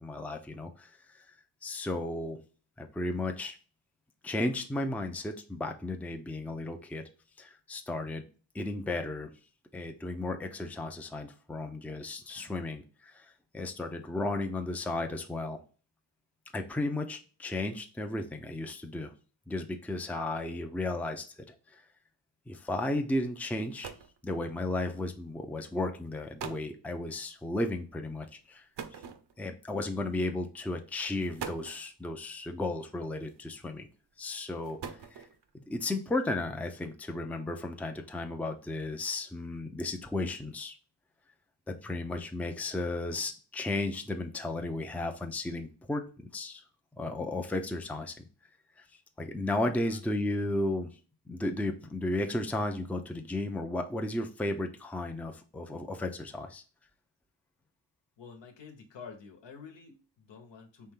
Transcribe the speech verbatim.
in my life, you know. So I pretty much changed my mindset back in the day, being a little kid, started eating better, uh, doing more exercise aside from just swimming. I started running on the side as well. I pretty much changed everything I used to do just because I realized that if I didn't change the way my life was was working, the, the way I was living pretty much, eh, I wasn't going to be able to achieve those those goals related to swimming. So it- it's important, I I think, to remember from time to time about this um, the situations that pretty much makes us change the mentality we have and see the importance uh, of exercising. Like nowadays, do you do, do you do you exercise? You go to the gym, or what? What is your favorite kind of of, of, of exercise? Well, in my case, the cardio. I really don't want to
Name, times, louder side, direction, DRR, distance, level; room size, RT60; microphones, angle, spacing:
voice 1, 0.0-1.3 1.6-2.4 2.8-3.6 4.2-7.0 7.4-8.2 8.5-9.3 9.7-15.6 16.5-19.1 19.5-21.9 22.5-23.9 24.2-28.7 28.9-29.0 29.4-33.9 34.2-35.3 35.7-40.7 41.7-46.6 46.9-48.3 48.8-48.9 49.2-50.9 51.3-56.6, left 2 dB, 5° left, 5 dB, 0.6 m, -34 dB
sound 1, 23.2-23.3 23.6-24.2 25.2-25.4 26.0-26.1 26.4-26.7 28.8-29.6 30.6-30.7 31.2-31.9 33.1-33.6 34.5-35.5, right 6 dB, 60° right, 0.8 m, -43 dB
voice 2, 58.2-60.9, left 5 dB, 70° left, 5 dB, 1.2 m, -49 dB
4.3 x 3.1 x 3.7 m, 0.36 s
cardioid pair, 75°, 45 cm